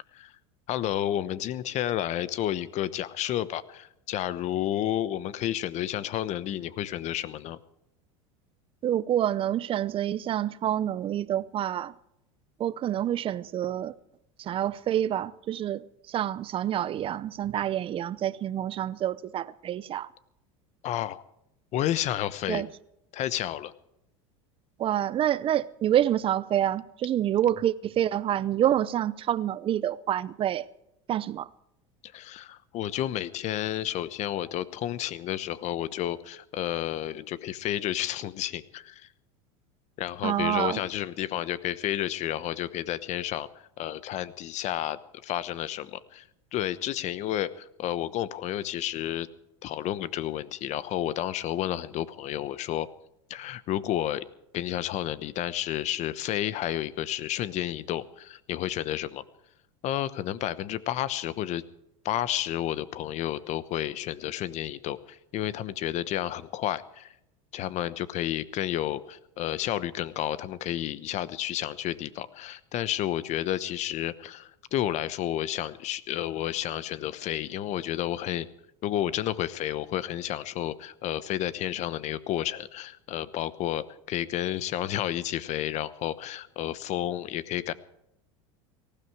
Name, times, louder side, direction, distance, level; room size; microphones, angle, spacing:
voice 1, 0.7-7.6 20.8-21.2 21.7-22.6 23.1-23.7 32.0-39.1 40.0-49.3 49.6-52.9 53.3-54.2 54.5-59.2 59.8-61.6 62.0-67.1 67.5-78.5 78.8-87.7, left 12 dB, 45° left, 1.0 m, -31 dB
voice 2, 8.8-11.9 12.6-13.9 14.4-20.1 22.5-22.7 24.8-30.7 31.1-31.5 40.2-40.8, right 11 dB, 35° right, 0.7 m, -27 dB
18.5 x 16.0 x 4.8 m
supercardioid pair, 105°, 16 cm